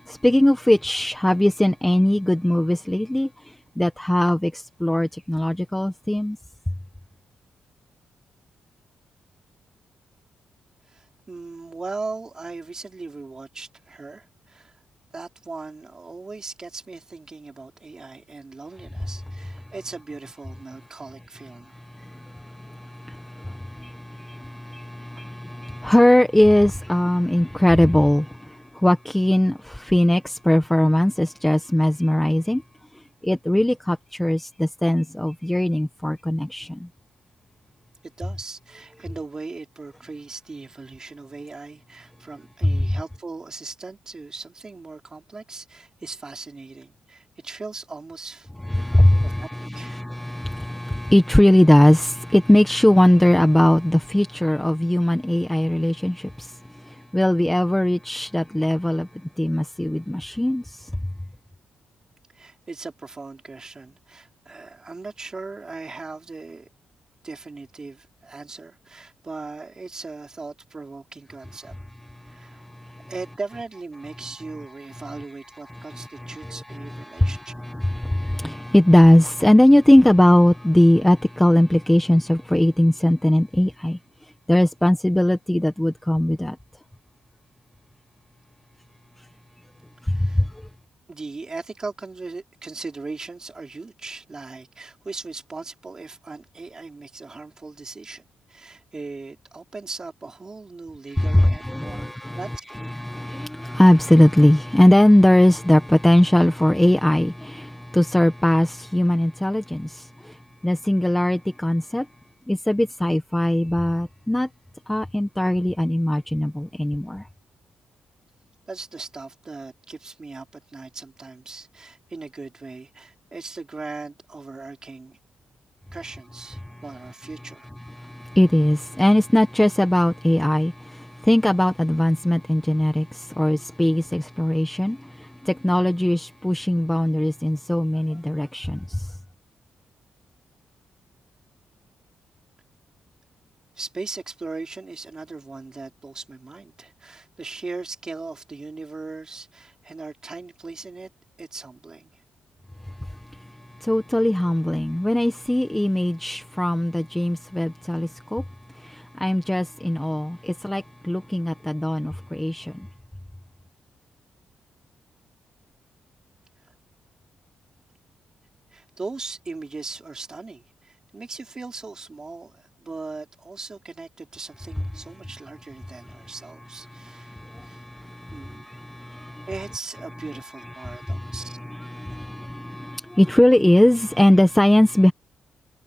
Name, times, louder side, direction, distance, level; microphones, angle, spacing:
voice 1, 0.1-3.3 3.8-6.4 22.0-32.6 33.2-36.9 42.6-42.7 48.7-56.6 56.8-59.1 59.4-60.9 72.8-73.1 75.9-84.0 84.5-86.6 90.0-90.5 101.2-102.4 102.9-110.3 110.6-112.0 112.5-114.5 114.9-117.2 128.0-139.1 153.8-158.4 158.8-162.9 177.1-179.5 180.8-181.4 181.7-185.1, left 1 dB, 5° left, 1.4 m, -20 dB
voice 2, 10.9-14.8 15.1-21.7 38.0-49.5 49.7-50.0 62.3-66.7 67.2-71.8 72.3-72.7 73.1-77.5 90.1-90.5 91.1-102.8 118.7-125.2 125.9-127.7 143.8-151.1 151.4-152.2 168.7-177.8 178.3-178.7 179.5-181.6, right 3 dB, 20° right, 4.3 m, -38 dB
wide cardioid pair, 165°, 3 cm